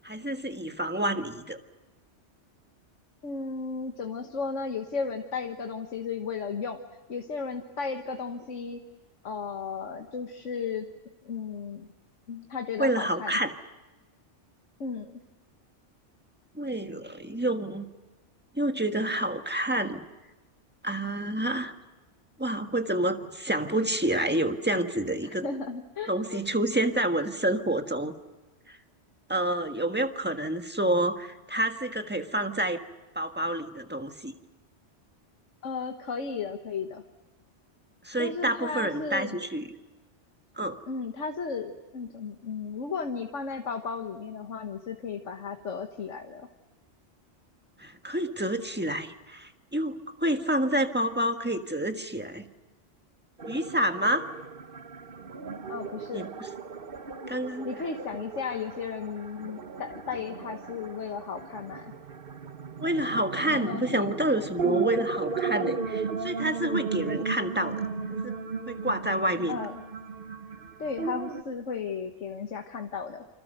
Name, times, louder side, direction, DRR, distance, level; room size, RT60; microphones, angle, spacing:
voice 1, 0.0-1.6 12.8-13.5 16.5-17.8 18.5-20.0 20.8-21.7 22.4-25.4 26.1-28.1 28.7-28.8 29.3-32.8 33.1-34.3 38.0-39.7 40.6-40.8 47.8-52.5 53.4-54.3 56.1-56.3 57.3-57.7 58.1-58.2 62.8-67.8 68.1-68.3 68.7-69.6, right 1 dB, 10° right, 6 dB, 1.5 m, -28 dB
voice 2, 3.2-6.8 7.1-8.8 9.2-10.9 11.2-11.9 12.3-13.4 14.8-15.2 25.4-26.4 35.6-37.0 38.2-39.4 40.9-46.5 55.7-56.3 57.6-61.9 63.5-64.1 64.6-65.0 69.5-69.7 70.8-73.3, left 5 dB, 90° left, 5 dB, 1.7 m, -34 dB
sound 1, 53.4-71.4, right 5 dB, 50° right, 1.3 m, -35 dB
28.0 x 26.5 x 6.7 m, 1.2 s
omnidirectional pair, 1.2 m